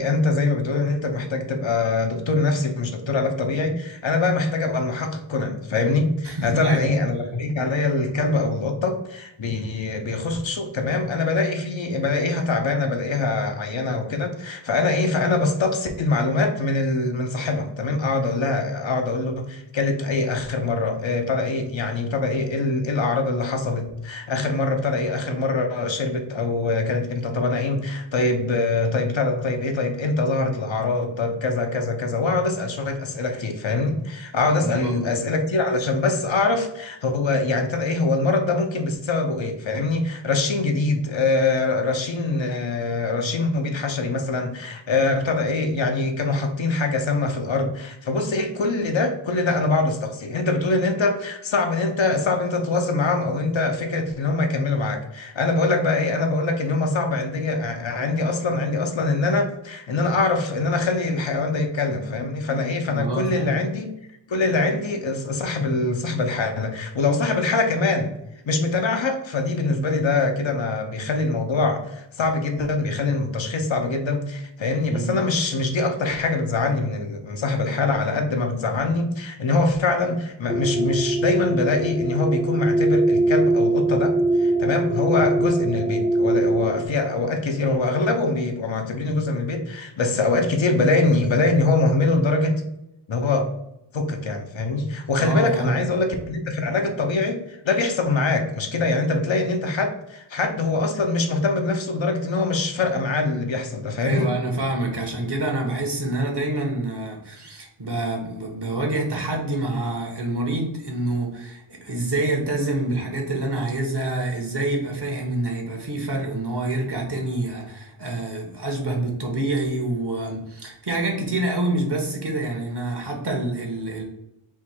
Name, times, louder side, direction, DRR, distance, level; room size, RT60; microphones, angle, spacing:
voice 1, 0.0-63.9 64.3-68.1 68.5-84.1 84.4-92.6 93.1-93.5 93.9-104.3, left 3 dB, 75° left, 4 dB, 0.7 m, -23 dB
voice 2, 6.2-6.8 34.6-35.1 62.9-63.6 74.9-75.1 95.2-95.8 104.0-124.0, right 2 dB, 60° right, 1 dB, 1.1 m, -27 dB
sound 1, 80.5-86.9, right 2 dB, 20° right, 0.5 m, -22 dB
3.6 x 2.6 x 4.4 m, 0.82 s
wide cardioid pair, 55°, 46 cm